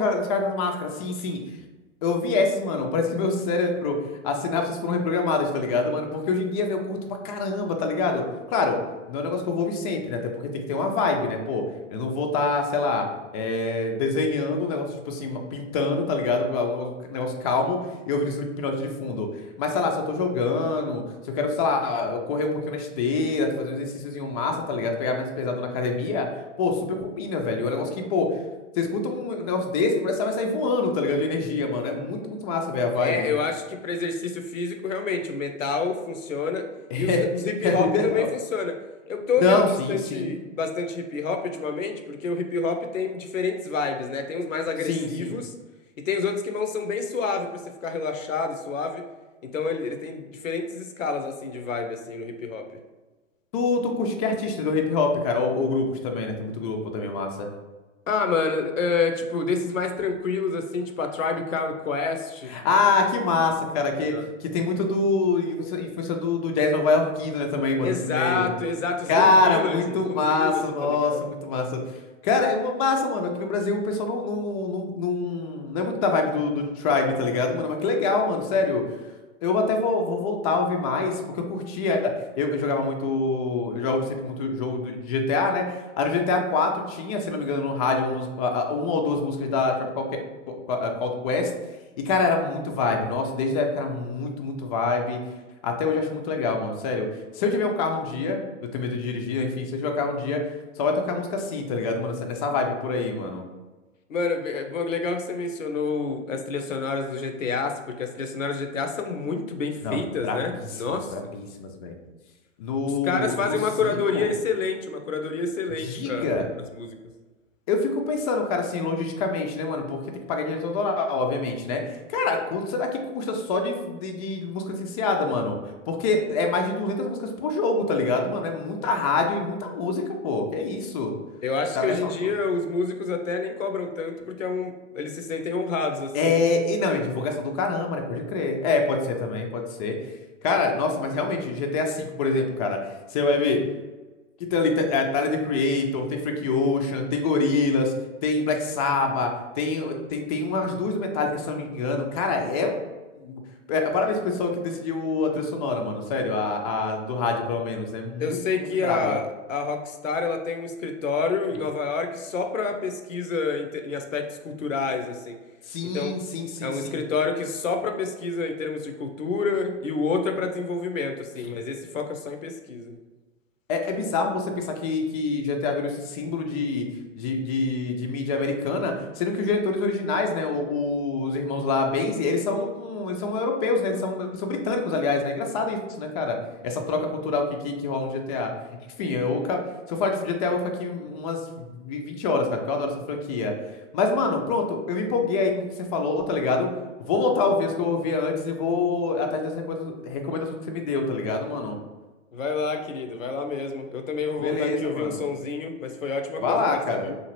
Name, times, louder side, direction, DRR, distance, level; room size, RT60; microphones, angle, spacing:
voice 1, 0.0-1.4 2.0-4.0 4.2-7.0 7.2-8.8 9.1-11.6 11.9-13.1 13.3-17.8 18.1-19.3 19.6-26.3 26.6-28.3 28.8-33.3 36.9-37.2 37.6-38.3 39.4-40.3 44.9-45.4 53.5-57.5 62.5-64.1 64.4-68.5 69.1-71.8 72.2-78.8 79.4-90.2 90.5-91.5 92.0-95.2 95.6-97.1 97.3-98.4 98.7-100.4 100.8-103.4 109.8-110.4 110.9-111.9 112.6-113.6 113.8-114.3 115.8-116.5 117.7-120.0 120.3-121.8 122.1-125.6 125.9-131.1 131.8-132.1 136.1-140.0 140.4-142.8 143.1-143.6 144.5-147.9 148.2-152.8 153.2-153.4 153.7-159.2 165.7-167.0 173.7-176.9 177.2-186.4 186.6-188.5 189.0-189.6 189.9-193.5 193.9-196.7 197.0-201.8 204.4-205.2 206.4-207.1, left 3 dB, 30° left, 3 dB, 0.4 m, -25 dB
voice 2, 33.0-36.7 37.0-38.8 39.1-45.5 46.0-49.0 49.4-52.7 58.1-62.5 64.1-64.3 67.8-71.2 104.1-111.3 113.0-116.3 116.7-117.0 131.4-136.4 158.2-165.4 165.9-166.2 166.6-172.9 202.3-207.2, left 4 dB, 85° left, 5 dB, 0.5 m, -28 dB
2.7 x 2.4 x 2.9 m, 1.2 s
figure-of-eight pair, 105°, 38 cm